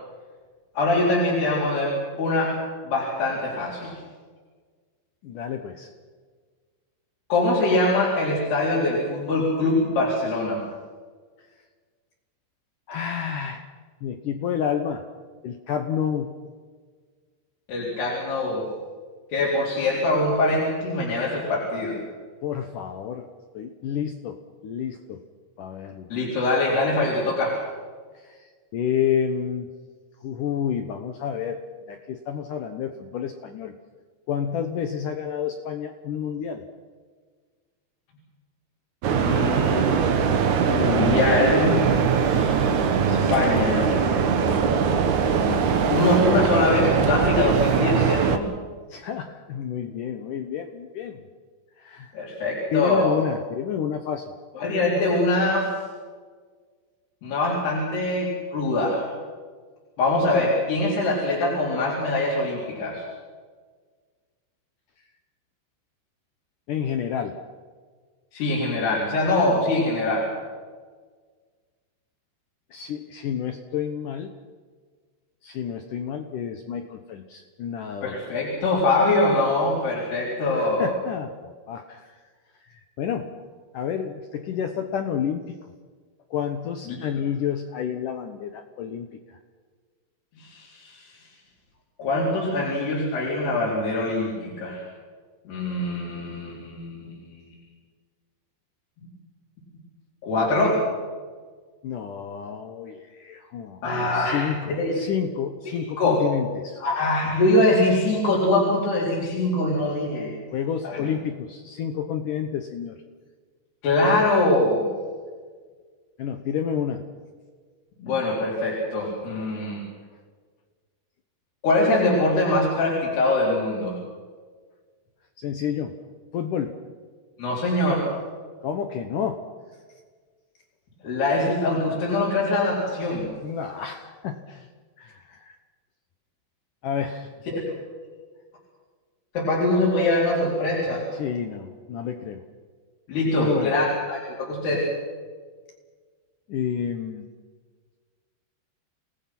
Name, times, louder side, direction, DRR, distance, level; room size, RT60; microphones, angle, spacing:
voice 1, 0.8-3.9 7.3-10.6 17.7-18.7 19.3-22.0 26.1-27.6 39.2-40.1 40.7-43.9 45.9-48.5 52.1-53.2 54.6-55.7 57.2-59.1 60.0-63.1 68.3-70.3 78.0-80.9 86.9-87.0 90.4-91.1 92.0-94.8 95.5-97.4 100.2-100.8 103.8-105.0 105.7-106.2 106.8-110.3 110.8-111.0 113.8-114.9 118.0-119.8 121.6-124.0 127.4-128.1 131.0-133.3 137.5-137.6 139.3-141.0 143.1-144.9, left 2 dB, 60° left, -5 dB, 6.0 m, -23 dB
voice 2, 5.2-5.9 12.9-13.7 14.0-15.0 15.4-16.4 22.4-23.3 23.5-24.4 24.6-25.2 25.6-26.1 28.1-29.7 30.2-31.6 31.9-33.7 34.3-36.7 48.9-51.2 51.8-52.2 52.7-54.3 66.7-67.4 72.7-74.3 75.4-78.2 80.5-82.2 82.6-83.3 83.7-85.7 86.3-89.4 101.8-106.8 110.5-113.0 116.2-117.1 125.4-126.0 126.3-126.8 128.6-129.4 133.4-134.7 135.0-135.6 136.8-137.3 141.2-142.4 143.4-143.8 146.5-147.3, left 8 dB, 75° left, 6 dB, 1.9 m, -30 dB
sound 1, 39.0-48.4, right 6 dB, 65° right, 1.9 m, -21 dB
29.0 x 19.0 x 6.1 m, 1.5 s
omnidirectional pair, 5.3 m